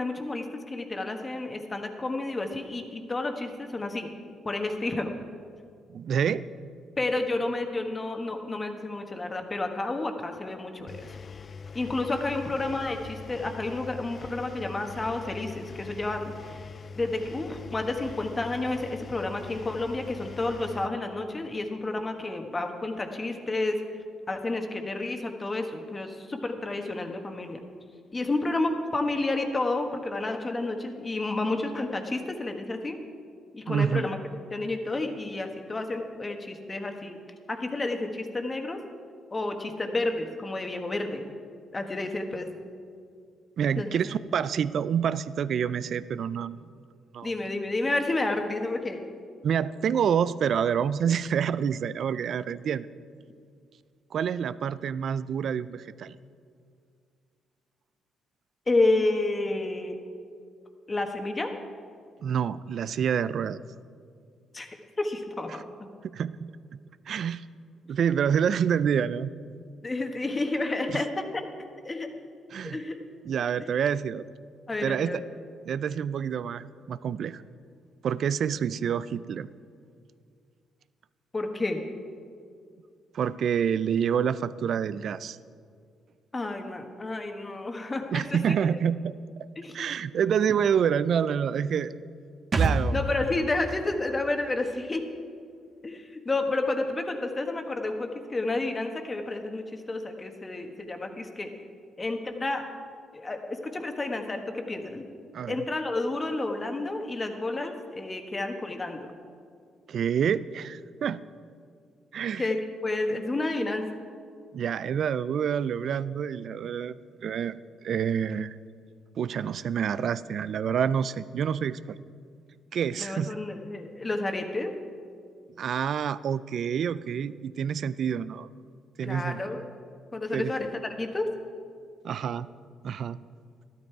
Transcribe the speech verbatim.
Hay muchos humoristas que literal hacen stand-up comedy o así, y, y todos los chistes son así, por el estilo. ¿Sí? Pero yo no me, yo no, no, no me decimos mucho la verdad, pero acá, uh, acá se ve mucho eso. Incluso acá hay un programa de chistes, acá hay un, lugar, un programa que se llama Sábados Felices, que eso lleva desde uh, más de cincuenta años ese, ese programa aquí en Colombia, que son todos los sábados en las noches, y es un programa que va a cuenta chistes, hacen sketch de risa, todo eso, pero es súper tradicional de familia. Y es un programa familiar y todo, porque lo van a ocho de las noches, y va muchos chistes, se les dice así, y con el programa que tienen y todo, y, y así todos hacen eh, chistes así. Aquí se les dice chistes negros o chistes verdes, como de viejo verde, así le dice pues. Mira, entonces, ¿quieres un parcito? Un parcito que yo me sé, pero no, no. Dime, dime, dime a ver si me da risa, porque... Mira, tengo dos, pero a ver, vamos a ver si te da risa, porque, a ver, entiende. ¿Cuál es la parte más dura de un vegetal? Eh, ¿La semilla? No, la silla de ruedas. No. Sí, pero sí lo has entendido, ¿no? Sí, sí. Ya, a ver, te voy a decir otra. A ver, pero esta, esta ha sido un poquito más, más compleja. ¿Por qué se suicidó Hitler? ¿Por qué? Porque le llegó la factura del gas. Ay, no, ay, no. Esta sí fue dura, no, no, no, es que, claro. No, pero sí, deja chistes, no, pero, pero sí. No, pero cuando tú me contaste eso me acordé un poquito de una adivinanza que me parece muy chistosa, que se, se llama que es que entra, escúchame esta adivinanza, ¿tú qué piensas? Entra lo duro en lo blando y las bolas eh, quedan colgando. ¿Qué? Que pues es una adivinanza. Ya, entra lo duro, lo blando y la bola... Eh, pucha, no sé, me agarraste, la verdad no sé, yo no soy experto. ¿Qué es? Son los aretes. Ah, ok, ok, y tiene sentido, ¿no? ¿Tiene claro, sentido? Cuando son esos aretes larguitos. Ajá, ajá.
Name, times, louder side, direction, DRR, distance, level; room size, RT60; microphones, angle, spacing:
voice 1, 0.0-4.1 4.4-5.1 7.0-10.9 11.7-16.3 16.9-23.8 24.3-27.6 28.1-33.0 33.5-34.2 34.5-37.2 37.5-38.8 39.3-41.3 41.7-42.5 43.7-44.0 47.2-49.0 58.7-60.0 60.9-61.5 64.5-64.7 65.0-65.6 69.8-71.4 71.8-72.1 72.6-73.0 73.6-73.7 74.7-75.2 81.3-81.8 86.3-88.4 89.6-89.8 92.9-95.1 95.8-101.5 102.0-102.7 103.1-105.1 105.5-109.1 112.4-112.6 112.8-113.9 123.0-124.7 129.0-129.7 130.1-130.7 131.0-131.3, left 2 dB, 25° left, 4 dB, 1.4 m, -30 dB
voice 2, 5.9-6.4 33.7-34.1 43.6-46.6 47.1-47.3 49.4-52.9 54.1-56.2 62.2-63.6 65.5-65.6 66.0-66.8 67.1-67.4 67.9-69.3 70.9-71.0 72.5-72.8 73.2-74.2 74.8-75.2 75.7-77.4 78.0-79.5 83.1-85.4 88.1-89.5 89.7-92.0 92.5-93.0 105.3-105.6 109.9-111.2 112.1-112.5 114.5-117.0 117.2-117.6 117.8-118.6 119.2-122.0 122.7-123.3 125.6-128.5 129.0-129.4 130.3-130.5 132.0-132.5 132.8-133.2, right 8 dB, 60° right, 16 dB, 0.4 m, -27 dB
Engine, 10.9-20.9, left 5 dB, 40° left, 0.4 m, -43 dB
sound 1, 92.5-96.0 96.3-96.4, right 3 dB, 40° right, 1.4 m, -31 dB
13.0 x 12.0 x 4.7 m, 2.3 s
cardioid pair, 90°, 0 cm